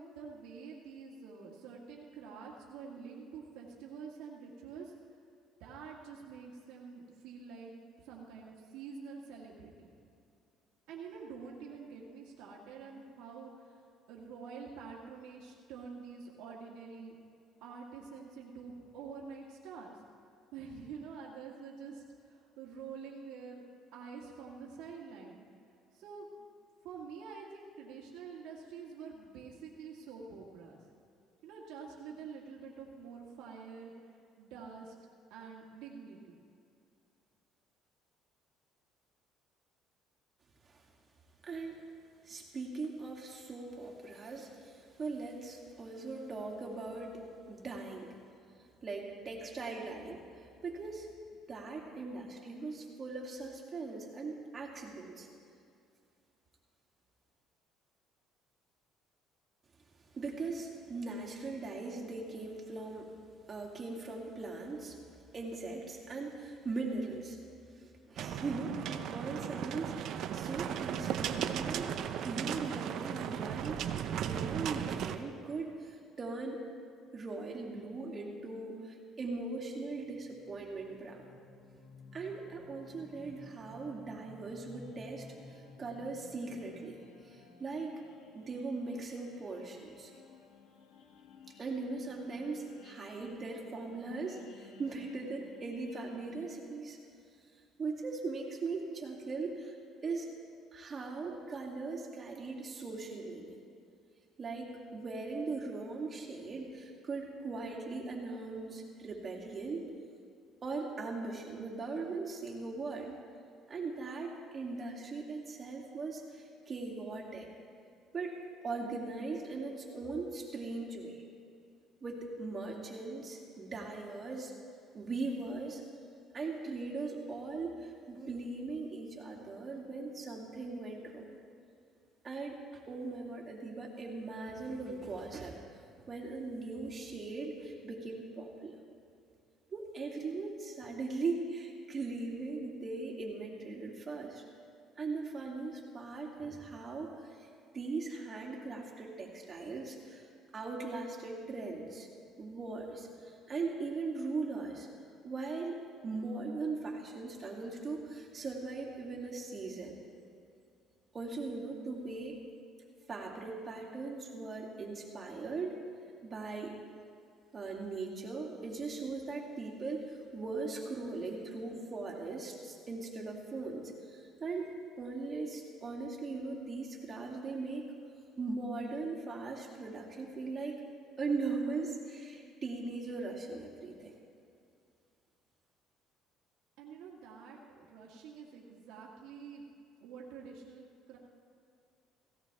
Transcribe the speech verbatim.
the way these uh, certain crafts were linked to festivals and rituals, that just makes them feel like some kind of seasonal celebrity. And you know, don't even get me started on how royal patronage turned these ordinary artisans into overnight stars. But you know, others were just rolling their eyes from the sideline. So, for me, I think traditional industries were basically soap operas. You know, just with a little bit of more fire, dust, and dignity. And speaking of soap operas, well, let's also talk about dyeing, like textile dyeing, because that industry was full of suspense and accidents. Because natural dyes they came from uh, came from plants, insects, and minerals. You know, it all sounds so peaceful. One could turn royal blue into emotional disappointment brown. And I also read how dyers would test colors secretly, like they were mixing portions. And you know, sometimes hide their formulas better than any family recipes. What just makes me chuckle is how colors carried social meaning. Like wearing the wrong shade could quietly announce rebellion or ambition without even saying a word. And that industry itself was chaotic but organized in its own strange way, with merchants, dyers, weavers, and traders all blaming each other when something went wrong. And oh my god, Adiba, imagine the gossip when a new shade became popular. No, everyone suddenly claiming they invented it first. And the funniest part is how these handcrafted textiles outlasted trends, wars, and even rulers, while modern fashion struggles to survive even a season. Also, you know, the way fabric patterns were inspired by uh, nature, it just shows that people were scrolling through forests instead of phones. And honest, honestly, you know, these crafts they make modern fast production feel like a nervous teenager rushing everything. And you know, that rushing is exactly what traditional cra-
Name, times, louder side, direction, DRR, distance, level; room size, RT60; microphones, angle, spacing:
voice 1, 0.0-4.9 5.6-7.7 8.0-9.9 10.9-13.8 14.1-17.2 17.6-20.0 20.5-23.6 23.9-25.4 25.9-26.3 26.8-30.8 31.4-33.9 34.4-34.9 35.3-36.4 186.8-189.6 190.0-191.2, right 5 dB, 80° right, -3 dB, 1.9 m, -47 dB
voice 2, 41.4-41.8 42.2-47.2 47.5-48.1 48.8-50.2 50.6-51.1 51.5-55.3 60.1-63.0 63.5-65.0 65.3-67.4 67.8-69.9 70.3-71.9 72.2-73.8 74.1-76.7 77.1-81.2 82.1-85.3 85.8-87.0 87.2-87.9 88.3-90.1 91.6-97.0 97.8-99.7 100.0-100.3 100.7-103.5 104.4-109.9 110.6-113.1 113.7-117.5 118.1-121.2 122.0-124.6 124.9-125.8 126.3-131.2 132.2-135.6 136.1-138.8 139.7-144.4 145.0-147.4 147.7-150.3 150.5-152.1 152.4-154.9 155.2-155.8 156.0-160.0 161.1-162.4 163.1-165.7 166.2-166.8 167.5-177.9 178.4-180.8 181.2-184.1, right 3 dB, 35° right, -1 dB, 2.7 m, -39 dB
sound 1, 68.2-75.2, right 9 dB, 65° right, 0.7 m, -36 dB
sound 2, 79.8-96.6, left 3 dB, 90° left, 1.6 m, -56 dB
16.5 x 16.5 x 3.5 m, 2.4 s
cardioid pair, 100°, 0 cm